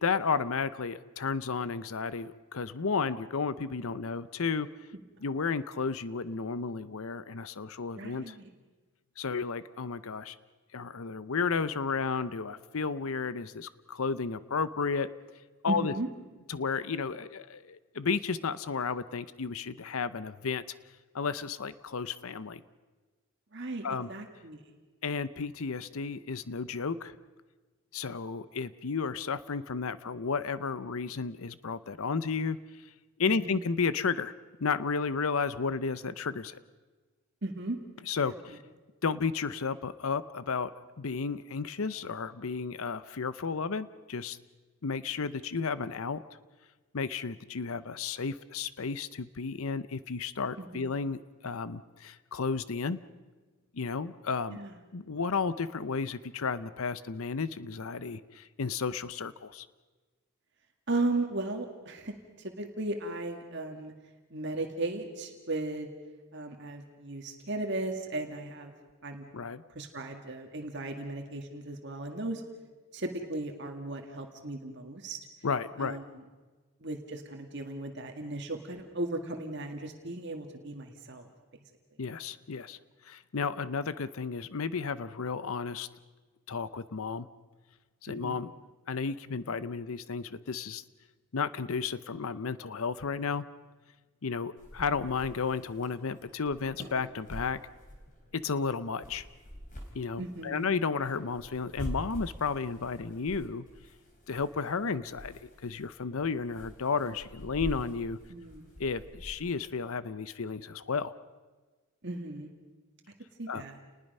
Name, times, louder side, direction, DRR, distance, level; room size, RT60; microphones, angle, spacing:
voice 1, 0.0-4.7 5.2-8.4 9.2-10.3 10.7-15.1 15.6-15.9 16.5-20.6 21.1-22.6 23.8-24.1 25.0-27.1 27.9-32.6 33.2-34.3 34.6-36.6 38.1-38.6 39.0-40.7 41.0-44.4 44.8-46.2 46.9-53.0 53.7-54.6 54.9-59.7 69.3-69.6 75.4-76.0 82.0-82.8 83.1-85.9 86.5-87.3 88.0-88.5 88.9-90.8 91.3-93.4 94.2-97.6 98.3-99.2 99.9-103.6 104.3-108.2 108.8-111.1 113.5-113.6, left 5 dB, 75° left, 15 dB, 0.7 m, -33 dB
voice 2, 7.9-8.5 15.7-16.1 23.5-24.6 33.3-33.6 37.4-37.8 50.6-50.9 54.5-54.8 60.9-63.9 64.3-65.9 66.3-68.7 69.0-69.3 69.8-72.4 72.9-75.2 75.8-76.0 76.8-81.3 88.1-88.4 100.2-100.7 108.3-108.6 112.0-112.5 113.4-113.8, right 2 dB, 50° right, 4 dB, 1.9 m, -36 dB
sound 1, 94.6-109.8, equal, 35° left, 3.9 m, -46 dB
30.0 x 20.0 x 5.5 m, 1.3 s
head